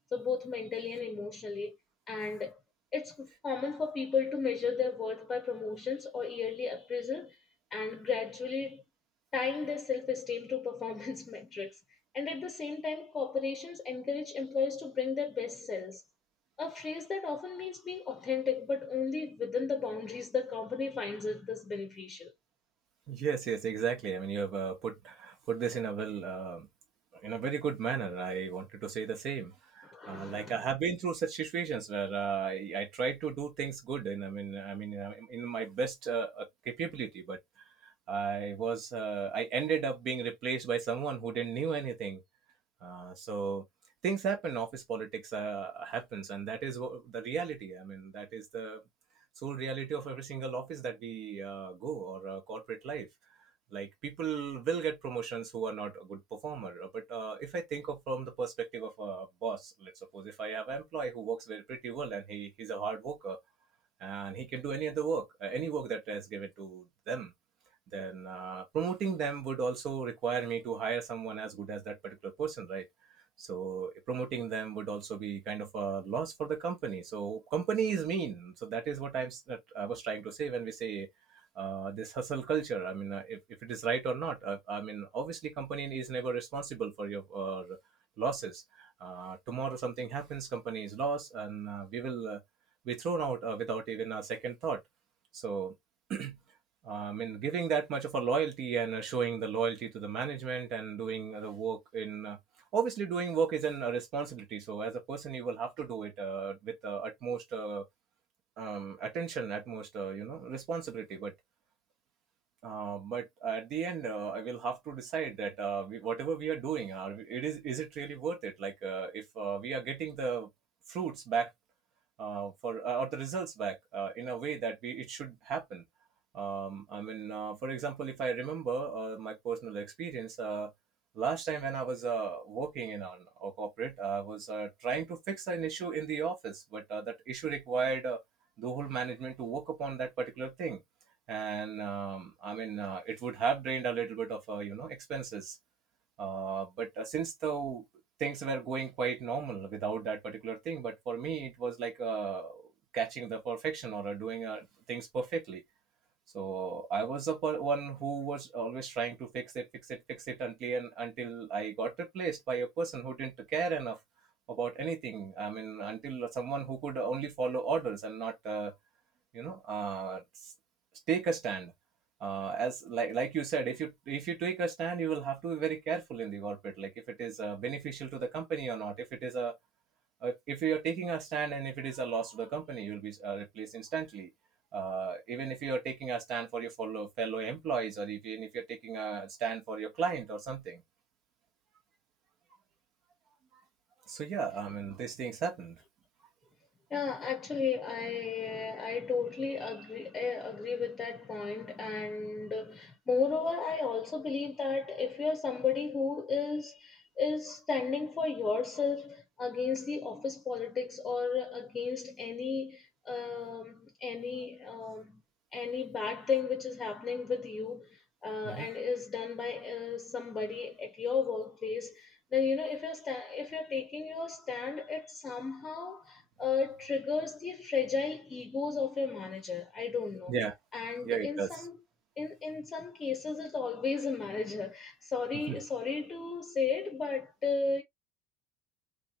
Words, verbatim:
so both mentally and emotionally. And it's common for people to measure their worth by promotions or yearly appraisal and gradually tying their self-esteem to performance metrics. And at the same time, corporations encourage employees to bring their best selves, a phrase that often means being authentic but only within the boundaries the company finds it this beneficial. Yes, yes, exactly. I mean, you have uh, put put this in a well, uh, in a very good manner. I wanted to say the same. Uh, like I have been through such situations where uh, I, I try to do things good, and I mean, I mean, uh, in my best uh, uh, capability, but I was uh, I ended up being replaced by someone who didn't knew anything. Uh, so things happen. Office politics uh, happens, and that is what, the reality. I mean, that is the sole reality of every single office that we uh, go, or uh, corporate life. Like people will get promotions who are not a good performer. But uh, if I think of from the perspective of a boss, let's suppose if I have an employee who works very pretty well and he, he's a hard worker and he can do any other work, uh, any work that is given to them, then uh, promoting them would also require me to hire someone as good as that particular person, right? So promoting them would also be kind of a loss for the company. So company is mean. So that is what I'm s- that I was trying to say when we say uh, this hustle culture. I mean, uh, if, if it is right or not. Uh, I mean, obviously, company is never responsible for your uh, losses. Uh, tomorrow something happens, company is lost, and uh, we will uh, be thrown out uh, without even a second thought. So I mean, giving that much of a loyalty and uh, showing the loyalty to the management and doing uh, the work in uh, obviously doing work is an, a responsibility. So as a person, you will have to do it uh, with uh, utmost uh, um, attention, utmost uh, you know responsibility. But uh, but at the end, uh, I will have to decide that uh, we, whatever we are doing, are we- it is is it really worth it? Like uh, if uh, we are getting the fruits back uh, for uh, or the results back uh, in a way that we it should happen. Um, I mean, uh, for example, if I remember uh, my personal experience, uh, last time when I was uh, working in an, a corporate, I was uh, trying to fix an issue in the office, but uh, that issue required uh, the whole management to work upon that particular thing. And um, I mean, uh, it would have drained a little bit of uh, you know expenses, uh, but uh, since the things were going quite normal without that particular thing, but for me it was like uh, catching the perfection or uh, doing uh, things perfectly. So I was the per- one who was always trying to fix it, fix it, fix it until until I got replaced by a person who didn't care enough about anything. I mean, until someone who could only follow orders and not, uh, you know, uh, s- take a stand. Uh, as like like you said, if you if you take a stand, you will have to be very careful in the corporate. Like if it is uh, beneficial to the company or not. If it is a uh, if you are taking a stand and if it is a loss to the company, you will be uh, replaced instantly. Uh, even if you are taking a stand for your fellow, fellow employees, or if, even if you're taking a stand for your client or something. So yeah, I mean, these things happened. Yeah, actually, I I totally agree. I agree with that point, and uh, moreover, I also believe that if you're somebody who is is standing for yourself against the office politics or against any um, any um, any bad thing which is happening with you uh, Mhm. and is done by uh, somebody at your workplace, then you know if you're sta- if you're taking your stand, it somehow uh, triggers the fragile egos of your manager. I don't know. Yeah, And yeah, it in does. some in, in some cases it's always a manager. Sorry, sorry to say it, but uh,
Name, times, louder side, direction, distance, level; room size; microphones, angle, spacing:
voice 1, 0.1-1.7 2.1-2.6 2.9-7.4 7.7-8.8 9.3-11.8 12.1-16.0 16.6-22.3 29.9-30.7 196.9-215.2 215.5-230.3 230.7-231.7 232.2-237.8, left 5 dB, 20° left, 1.0 m, -34 dB
voice 2, 23.1-26.7 27.1-37.4 37.8-42.2 42.8-43.6 44.0-48.8 49.4-53.1 53.7-63.4 64.0-67.3 67.9-72.8 73.4-81.1 81.5-87.8 88.2-92.4 92.8-94.8 95.3-95.7 96.1-96.4 96.8-102.4 102.7-107.8 108.6-111.3 112.6-120.5 120.9-121.5 122.2-125.8 126.3-130.7 131.1-138.2 138.6-140.8 141.3-145.6 146.2-147.8 148.2-152.7 152.9-155.6 156.3-164.0 164.5-168.7 169.3-170.5 171.1-171.7 172.2-179.5 180.2-184.3 184.7-190.8 194.1-195.8 218.4-218.7 230.3-230.5 231.0-231.7 235.3-235.6, right 6 dB, 40° right, 1.4 m, -35 dB
3.3 x 3.3 x 3.0 m
cardioid pair, 160°, 0 cm